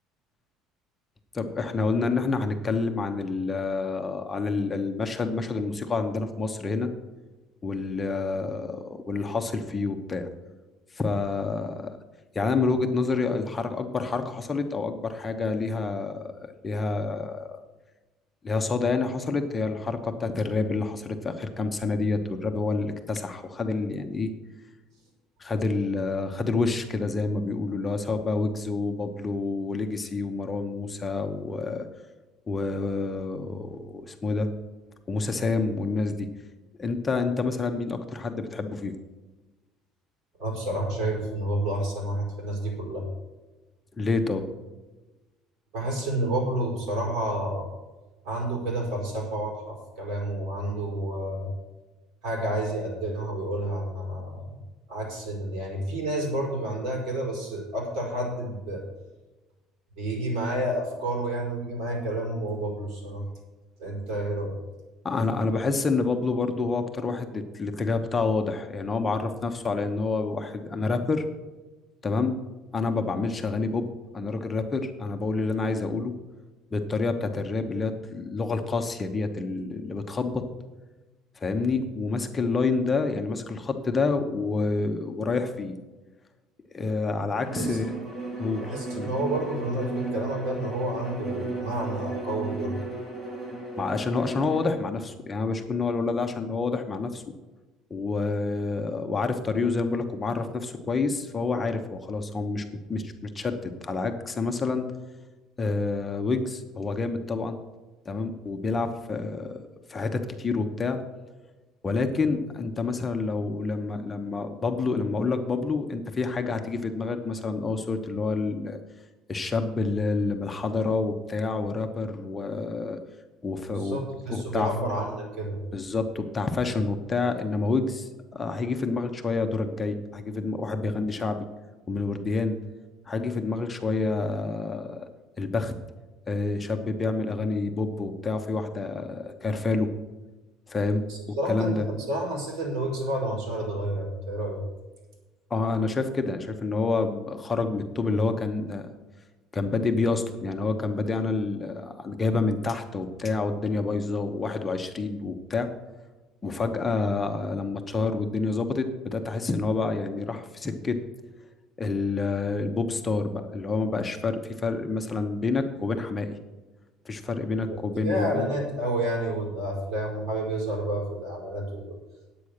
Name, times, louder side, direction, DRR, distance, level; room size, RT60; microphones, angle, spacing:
voice 1, 1.3-6.9 7.6-10.3 10.9-12.0 12.3-17.6 18.4-24.3 25.4-31.9 32.5-34.5 35.1-36.3 36.8-38.9 44.0-44.4 65.0-71.3 72.0-72.3 72.7-76.1 76.7-80.4 81.4-85.7 86.7-88.0 88.4-89.1 93.8-97.2 97.9-102.6 102.9-104.8 105.6-107.6 108.0-109.6 109.9-111.0 111.8-118.8 119.3-123.0 123.4-124.0 124.3-124.7 125.7-131.4 131.9-132.6 133.1-135.1 135.4-135.7 136.3-139.9 140.7-141.8 145.5-148.9 149.5-155.7 156.4-161.0 161.8-166.4 167.0-168.5, left 3 dB, 20° left, 5 dB, 0.9 m, -28 dB
voice 2, 40.4-43.0 45.7-47.7 48.2-51.5 52.2-54.5 54.9-58.8 60.0-63.3 63.8-64.6 87.5-87.8 88.6-92.8 123.7-125.6 141.1-144.6 167.7-172.0, right 1 dB, 65° right, 0 dB, 4.8 m, -30 dB
Bowed string instrument, 87.4-94.8, right 2 dB, 20° right, 3.2 m, -35 dB
10.0 x 8.6 x 6.6 m, 1.2 s
cardioid pair, 145°, 0 cm